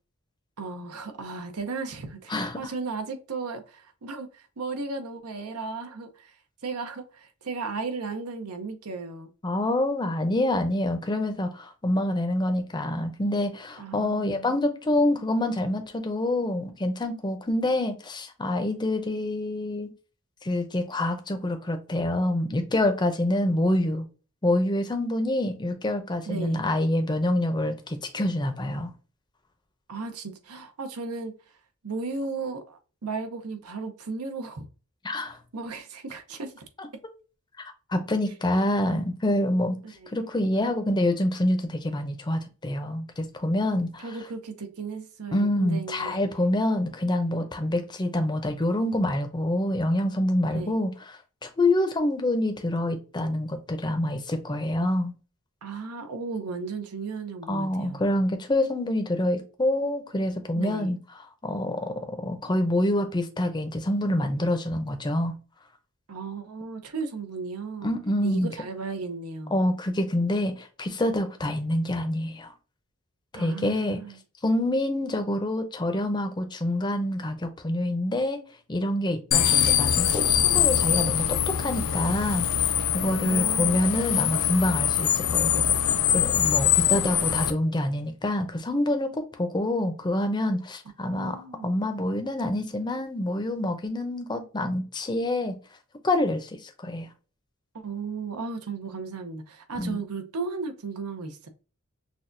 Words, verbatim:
어, 아, 대단하시거든요. 아, 저는 아직도 막 머리가 너무 애라. 제가, 제가 아이를 낳는다는 게 안 믿겨요. 아우, 아니에요, 아니에요. 그러면서 엄마가 되는 거니까. 근데, 어, 아, 예방접종 그것만 잘 맞춰도 괜찮고. 근데 아이들이 그게 과학적으로 그렇대요. 육 개월까지는 모유. 모유의 성분이 육 개월까지는 네. 아이의 면역력을 이렇게 지켜주나 봐요. 아, 진짜. 아, 저는 모유 말고 그냥 바로 분유로 먹을 생각이었는데. 바쁘니까, 그, 뭐, 네. 그렇고 이해하고. 근데 요즘 분유도 되게 많이 좋아졌대요. 그래서 보면, 저도 그렇게 듣긴 했어요. 음, 근데 이제, 잘 보면 그냥 뭐 단백질이다 뭐다 요런 거 말고 영양 성분 네. 말고 초유 성분이 들어있다는 것들이 아마 있을 거예요. 아, 오, 이거 완전 중요한 정보 어, 같아요. 그런 게 초유 성분이 들어있고 그래서 네. 보면 어, 거의 모유와 비슷하게 이제 성분을 만들어주는 거죠. 아, 초유 성분이요? 음, 네, 음, 이거 그, 잘 봐야겠네요. 어, 그게 근데 비싸다고 다 있는 게 아니에요. 되게 아, 국민적으로 저렴하고 중간 가격 분유인데 이런 게 있다고 이제 나중에 꼭 성분을 자기가 너무 똑똑하니까 그거를 아, 보면은 아마 금방 알 수 있을 거예요. 그래서 그 뭐 비싸다고 다 좋은 게 아니니까 그 성분을 꼭 보고 그거 하면 아마 엄마 모유는 아니지만 모유 먹이는 것 망치에 효과를 낼 수 있을 거예요. 어, 아우, 정보 감사합니다. 아, 저 음. 그리고 또 하나 궁금한 거 있어요.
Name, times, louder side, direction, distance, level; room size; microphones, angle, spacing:
voice 1, 0.6-6.4 6.6-9.3 13.8-14.5 26.3-26.6 29.9-31.3 31.8-34.6 35.5-36.6 39.8-40.2 43.6-43.7 44.0-46.2 50.5-50.8 55.6-58.0 60.6-60.9 66.1-67.9 68.2-69.5 73.3-74.2 83.1-83.9 91.0-91.8 97.7-101.5, right 4 dB, 85° right, 0.8 m, -35 dB
voice 2, 9.4-19.9 20.4-24.0 24.4-28.9 35.0-35.4 36.8-36.9 37.9-39.8 40.1-44.1 45.3-50.9 51.4-55.1 57.5-61.0 61.4-65.3 67.8-68.5 69.5-72.5 73.3-74.0 74.4-78.4 78.7-95.5 96.0-97.1 99.8-100.0, left 1 dB, 20° left, 0.6 m, -26 dB
sound 1, 79.3-87.5, left 10 dB, 70° left, 0.4 m, -23 dB
6.0 x 2.3 x 2.6 m
head